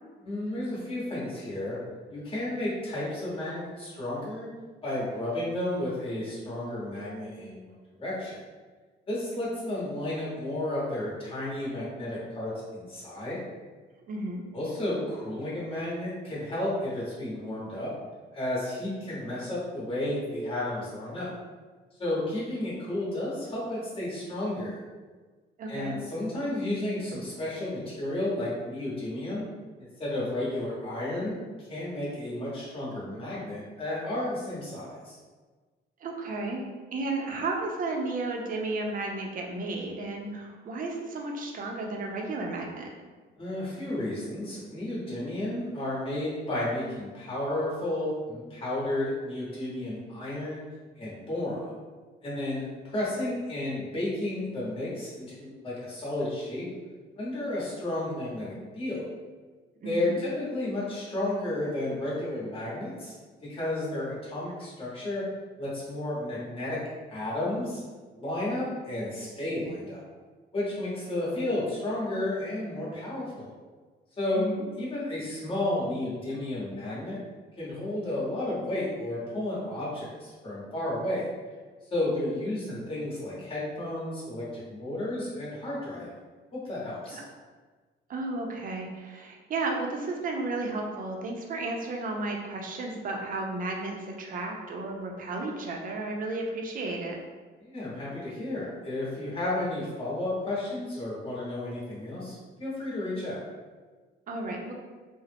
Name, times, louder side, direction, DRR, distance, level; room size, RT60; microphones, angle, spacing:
voice 1, 0.2-1.8 2.1-4.5 4.8-7.7 8.0-8.4 9.1-13.4 14.5-17.9 18.3-21.3 22.0-24.8 25.7-29.4 30.0-35.2 43.4-50.6 51.0-51.7 52.2-56.7 57.2-59.0 59.8-63.1 63.4-65.2 65.6-66.8 67.1-67.8 68.1-70.0 70.5-73.5 74.1-74.4 74.8-77.2 77.6-81.3 81.9-86.1 86.5-87.2 97.6-103.4, left 1 dB, 25° left, -7 dB, 1.0 m, -32 dB
voice 2, 14.1-14.4 25.6-25.9 36.0-42.9 59.8-60.1 74.3-74.7 87.1-87.3 88.1-97.2 104.3-104.7, right 2 dB, 40° right, 1 dB, 0.5 m, -33 dB
2.3 x 2.0 x 3.3 m, 1.4 s
cardioid pair, 105°, 21 cm